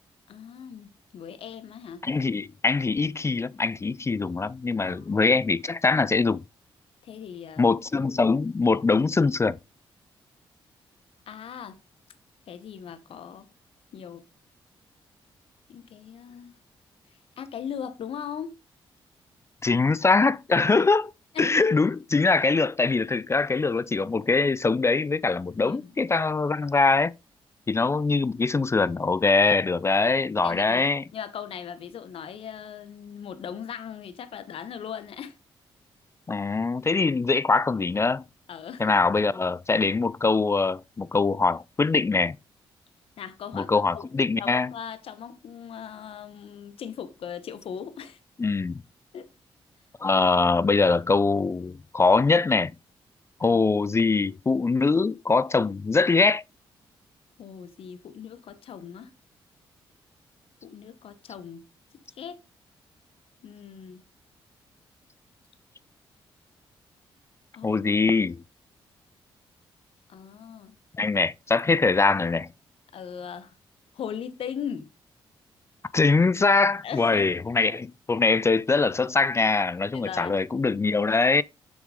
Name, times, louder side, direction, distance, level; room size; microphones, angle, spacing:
voice 1, 0.3-2.0 4.8-5.3 7.0-7.6 11.3-11.8 12.5-13.5 13.9-14.2 15.7-16.6 17.4-18.5 21.3-21.7 25.5-25.9 30.4-30.8 31.1-35.4 38.5-38.9 43.2-44.0 44.4-48.2 49.1-49.3 53.5-53.6 57.4-59.1 60.6-61.6 62.1-62.4 63.4-64.0 67.5-67.8 70.1-70.8 72.9-73.5 73.9-74.9 76.8-77.4 79.9-80.4, left 8 dB, 70° left, 0.9 m, -39 dB
voice 2, 2.0-6.4 7.6-9.6 19.6-21.1 21.4-27.1 27.7-31.0 36.3-38.2 38.8-42.3 43.5-44.7 48.4-48.8 50.0-52.7 53.4-56.4 67.6-68.4 71.0-72.5 75.9-81.4, left 4 dB, 25° left, 0.4 m, -23 dB
7.1 x 6.3 x 3.7 m
supercardioid pair, 55°, 10 cm